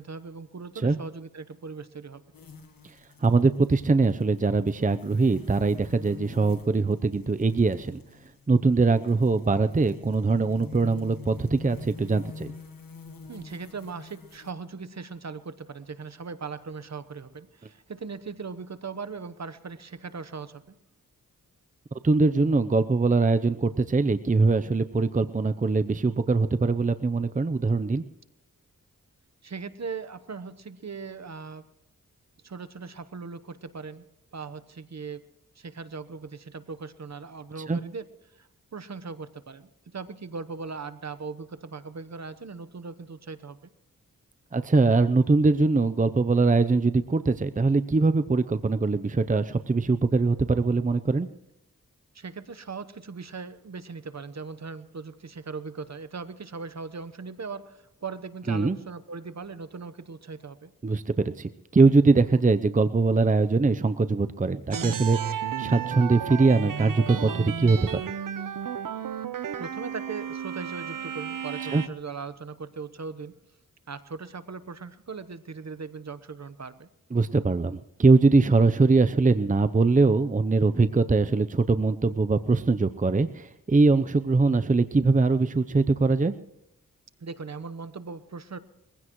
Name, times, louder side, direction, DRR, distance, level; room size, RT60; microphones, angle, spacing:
voice 1, 0.0-2.2 13.3-20.8 29.4-31.7 32.4-34.0 34.3-35.3 35.5-38.1 38.3-43.7 47.6-47.7 52.1-60.7 69.6-73.4 73.9-76.9 87.2-88.6, right 4 dB, 50° right, 13 dB, 1.1 m, -39 dB
sound 1, 2.3-14.5, left 5 dB, 85° left, 1.6 m, -46 dB
voice 2, 3.2-8.0 8.5-12.5 22.0-28.0 37.7-37.8 44.5-51.3 58.5-58.8 60.8-68.0 71.7-71.8 77.1-86.3, right 3 dB, 25° right, 11 dB, 0.7 m, -22 dB
sound 2, 64.7-71.9, right 8 dB, 70° right, 0.8 m, -33 dB
22.0 x 16.0 x 3.1 m, 0.85 s
cardioid pair, 55°, 34 cm